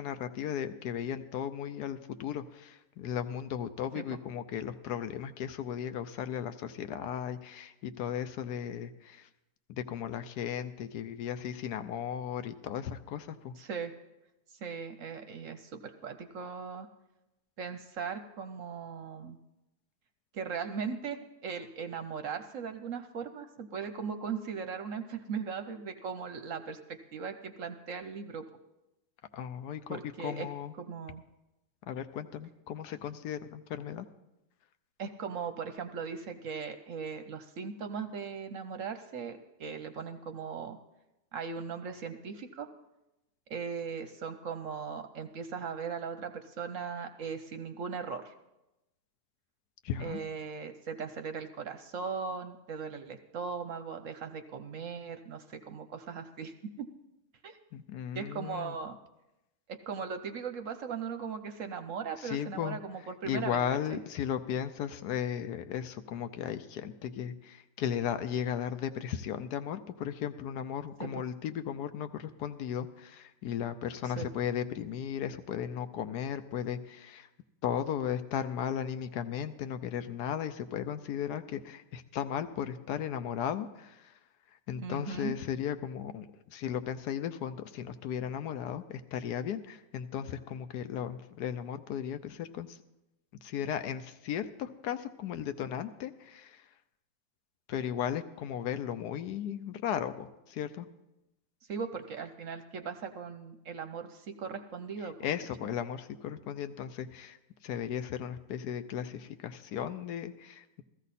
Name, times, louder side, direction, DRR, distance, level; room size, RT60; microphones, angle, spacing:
voice 1, 0.0-9.3 9.7-13.5 29.3-30.7 31.9-34.1 49.8-50.2 57.7-58.8 62.2-62.8 63.2-77.3 77.6-84.1 84.7-92.8 93.4-96.6 97.7-100.9 105.2-107.4 107.6-110.8, left 9 dB, 75° left, 10 dB, 1.2 m, -36 dB
voice 2, 13.6-13.9 14.5-16.9 17.6-19.4 20.3-28.4 29.9-30.5 30.8-31.2 35.0-40.8 41.3-42.7 43.5-48.3 50.0-56.9 57.4-57.6 58.1-59.0 59.7-63.6 63.9-64.0 71.0-71.2 74.0-74.3 84.8-85.3 101.7-105.1 105.6-105.7, right 6 dB, 60° right, 9 dB, 0.9 m, -38 dB
15.0 x 14.5 x 4.2 m, 0.95 s
omnidirectional pair, 1.8 m